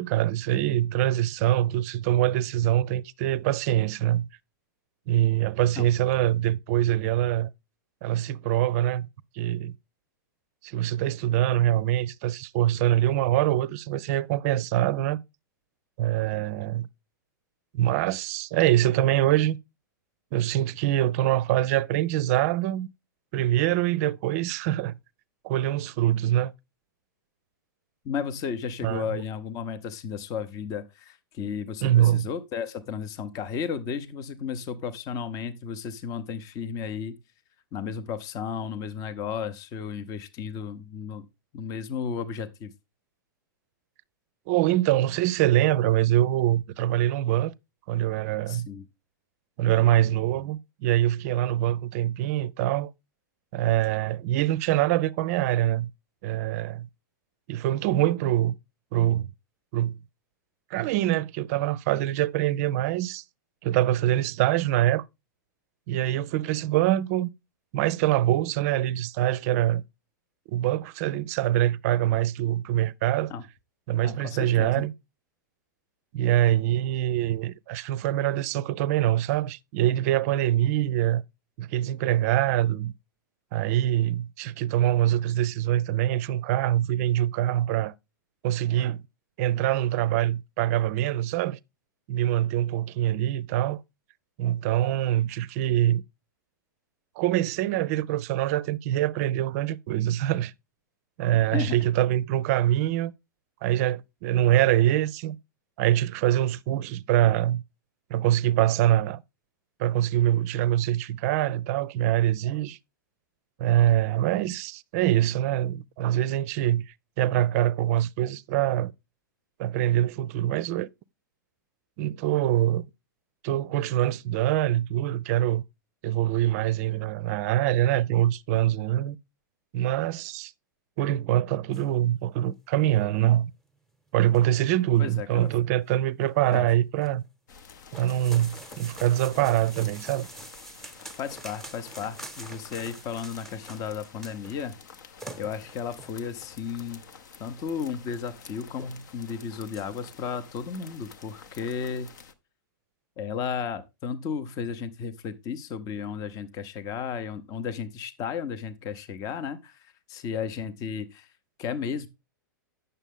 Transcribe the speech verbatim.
Cara, isso aí, transição, tudo, se tomou a decisão, tem que ter paciência, né? E a Não, paciência, ela, depois ali, ela, ela se prova, né? Que se você está estudando realmente, está se esforçando ali, uma hora ou outra você vai ser recompensado, né? Mas é isso, eu também hoje, eu sinto que eu estou numa fase de aprendizado primeiro e depois colher uns frutos, né? mas você já chegou a, em algum momento assim da sua vida que você Uhum. precisou ter essa transição de carreira, ou desde que você começou profissionalmente, você se mantém firme aí na mesma profissão, no mesmo negócio, investindo no, no mesmo objetivo? Ou então, não sei se você lembra, mas eu, eu trabalhei num banco quando eu era, Sim. quando eu era mais novo, e aí eu fiquei lá no banco um tempinho e tal, é, e ele não tinha nada a ver com a minha área, né? E foi muito ruim pro, pro, pro, pra mim, né? Porque eu estava na fase ali de aprender mais, que eu estava fazendo estágio na época, e aí eu fui para esse banco, mais pela bolsa, né, ali de estágio, que era o banco, a gente sabe, né, que paga mais que o, que o mercado, Não, ainda mais não, para com certeza. estagiário. E aí, acho que não foi a melhor decisão que eu tomei, não, sabe? E aí veio a pandemia, eu fiquei desempregado, aí tive que tomar umas outras decisões também. Eu tinha um carro, fui vender o carro para conseguir entrar num trabalho que pagava menos, sabe? E me manter um pouquinho ali e tal. Então, tive que. Comecei minha vida profissional já tendo que reaprender um tanto de coisa, sabe? É, achei que eu estava indo para um caminho, aí já não era esse. Aí tive que fazer uns cursos para para conseguir passar na, para conseguir o meu, tirar meu certificado e tal, que minha área exige. É, mas é isso, né? Às vezes a gente quebra a cara com algumas coisas para aprender no futuro. Mas eu não tô, tô continuando estudando e tudo, quero evoluir mais ainda na, na área, né? Tem outros planos ainda, mas por enquanto tá tudo, tá tudo caminhando, né? Pode acontecer de tudo. Pois é, Então eu cara. tô tentando me preparar É, aí para para não, não ficar desamparado também, sabe? faz parte, faz parte. E você aí falando na questão da, da pandemia, eu acho que ela foi assim, tanto um desafio como um divisor de águas para todo mundo, porque ela tanto fez a gente refletir sobre onde a gente quer chegar, e on- onde a gente está e onde a gente quer chegar, né? Se a gente quer mesmo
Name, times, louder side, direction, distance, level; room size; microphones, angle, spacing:
voice 1, 0.0-4.3 5.1-7.5 8.0-9.1 9.3-9.7 10.6-15.2 16.0-16.9 17.7-19.6 20.3-22.9 23.3-25.0 25.4-26.5 28.8-29.2 31.8-32.3 44.5-47.5 47.9-48.7 49.6-52.9 53.5-55.9 56.2-56.9 57.5-58.5 58.9-59.3 59.7-60.0 60.7-63.2 63.6-65.0 65.9-67.3 67.7-69.8 70.5-73.3 73.9-74.9 76.1-81.2 81.6-82.9 83.5-87.9 88.4-89.0 89.4-91.6 92.1-93.8 94.4-96.0 97.2-100.5 101.2-103.1 103.6-105.4 105.8-107.6 108.1-109.2 109.8-112.8 113.6-118.9 119.6-120.9 122.0-122.9 123.4-125.6 126.0-129.2 129.7-130.5 131.0-133.5 134.1-137.2 137.9-140.3, right 13 dB, 45° right, 0.4 m, -24 dB
voice 2, 28.0-37.2 37.7-41.2 41.5-42.7 48.5-48.8 73.3-73.4 74.0-74.9 101.5-101.8 135.0-135.5 136.5-136.7 141.2-144.8 145.4-147.0 147.4-152.1 153.2-161.3 161.6-162.1, left 6 dB, 35° left, 0.7 m, -34 dB
sound 1, 131.7-131.8 132.4-132.6 132.9-133.0 133.5-133.6 134.1-134.6 135.0-135.1 135.4-135.5 135.8-136.0 136.2-137.2 137.9-144.6 144.9-145.0 145.2-146.6 147.4-147.5 148.0-148.1 148.4-148.5 148.8-149.2 149.4-149.9, right 2 dB, ahead, 0.9 m, -45 dB
sound 2, 137.5-152.3, left 6 dB, 65° left, 0.9 m, -50 dB
9.0 x 6.8 x 3.6 m
hypercardioid pair, 110°, 11 cm